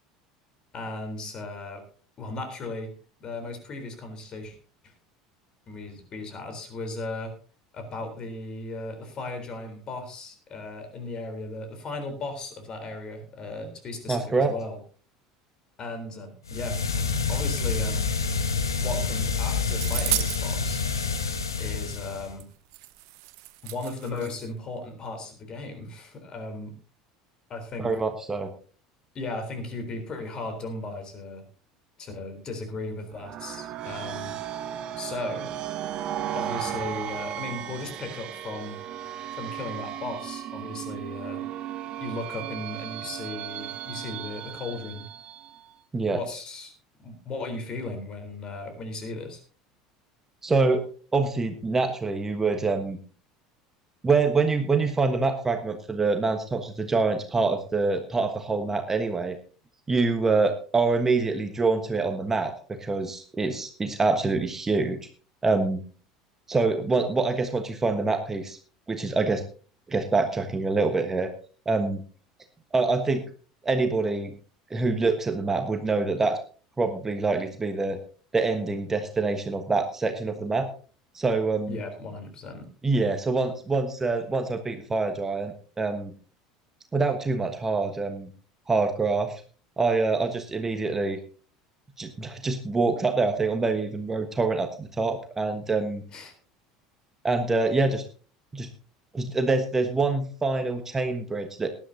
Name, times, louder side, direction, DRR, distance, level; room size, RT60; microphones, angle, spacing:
voice 1, 0.7-1.8 2.2-2.9 3.2-4.5 4.8-4.9 5.7-7.3 7.7-14.8 15.8-18.0 18.8-20.8 21.6-22.5 23.6-26.7 27.5-27.9 29.1-31.5 32.0-34.4 35.0-35.5 36.3-38.8 39.3-41.4 42.0-45.1 46.1-46.7 47.0-49.4 81.7-82.7 96.1-96.3, left 2 dB, 35° left, 6 dB, 3.8 m, -36 dB
voice 2, 14.1-14.5 27.8-28.5 45.9-46.2 50.4-50.8 51.1-53.0 54.0-59.4 59.9-65.0 65.4-65.8 66.5-68.6 68.9-69.4 69.9-71.3 71.6-72.0 72.7-73.2 73.6-74.3 74.7-76.4 76.8-78.0 78.3-80.7 81.1-81.8 82.8-86.1 86.9-88.3 88.7-89.4 89.8-91.2 92.0-96.0 97.2-98.0 98.5-98.7 99.1-101.7, right 3 dB, 20° right, 7 dB, 1.3 m, -25 dB
sound 1, 16.4-22.4, left 4 dB, 80° left, 1.3 m, -28 dB
sound 2, 19.8-20.4 22.4-22.5 22.7-24.5, right 20 dB, 60° right, 0.7 m, -32 dB
sound 3, 33.1-45.7, right 11 dB, 45° right, 1.1 m, -35 dB
19.0 x 11.0 x 2.8 m, 0.39 s
figure-of-eight pair, 70°, 2 cm